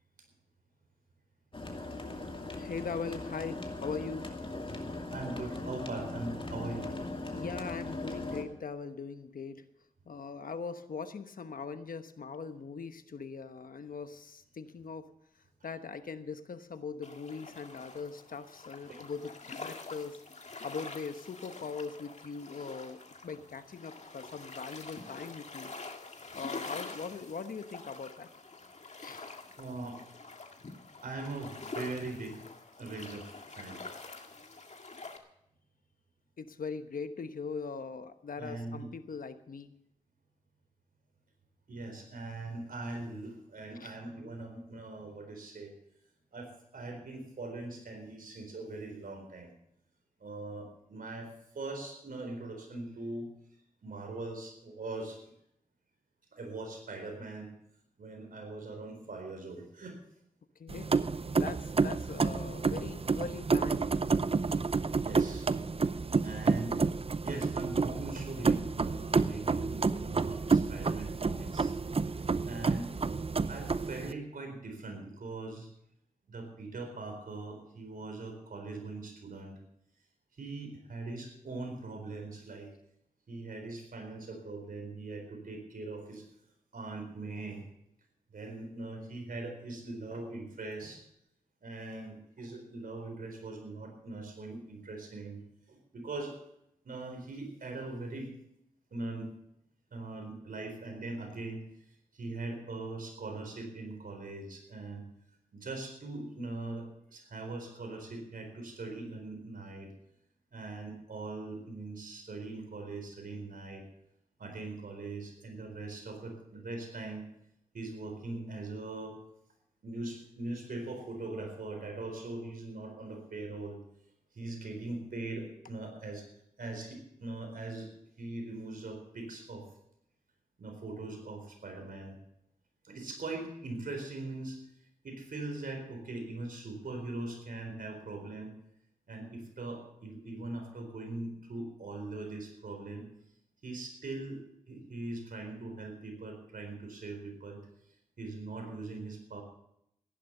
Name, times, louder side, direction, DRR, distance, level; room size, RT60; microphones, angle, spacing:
sound 1, 1.5-8.4, left 2 dB, 35° left, 2.5 m, -39 dB
voice 1, 2.5-4.3 7.3-9.6 10.1-15.1 15.6-20.2 20.6-25.7 26.3-28.3 29.0-29.3 36.4-39.7 43.7-43.9 60.6-60.9 61.3-63.9, left 5 dB, 80° left, 10 dB, 1.1 m, -41 dB
voice 2, 5.1-7.0 18.9-19.0 29.6-30.0 31.0-32.4 32.8-33.8 38.4-38.9 41.7-45.7 46.3-49.5 50.2-53.3 53.8-55.2 56.3-57.5 58.0-60.0 65.0-65.5 66.2-66.8 67.2-71.7 72.1-72.9 73.5-75.7 76.3-79.6 80.3-82.7 83.3-86.3 86.7-87.7 88.3-91.0 91.6-95.4 95.7-96.3 96.8-98.3 98.9-99.3 99.9-101.6 102.1-105.0 105.5-109.9 110.5-113.8 114.4-117.2 117.7-119.2 119.8-123.8 124.3-126.3 126.6-127.9 128.2-129.7 130.6-132.2 132.8-134.6 135.0-138.5 139.1-143.1 143.6-147.6 148.2-149.4, right 2 dB, 80° right, 4 dB, 4.2 m, -41 dB
sound 2, 17.0-35.2, left 3 dB, 55° left, 2.0 m, -46 dB
sound 3, 60.7-74.1, right 4 dB, 40° right, 0.7 m, -30 dB
15.5 x 11.0 x 6.7 m, 0.77 s
cardioid pair, 45°, 14 cm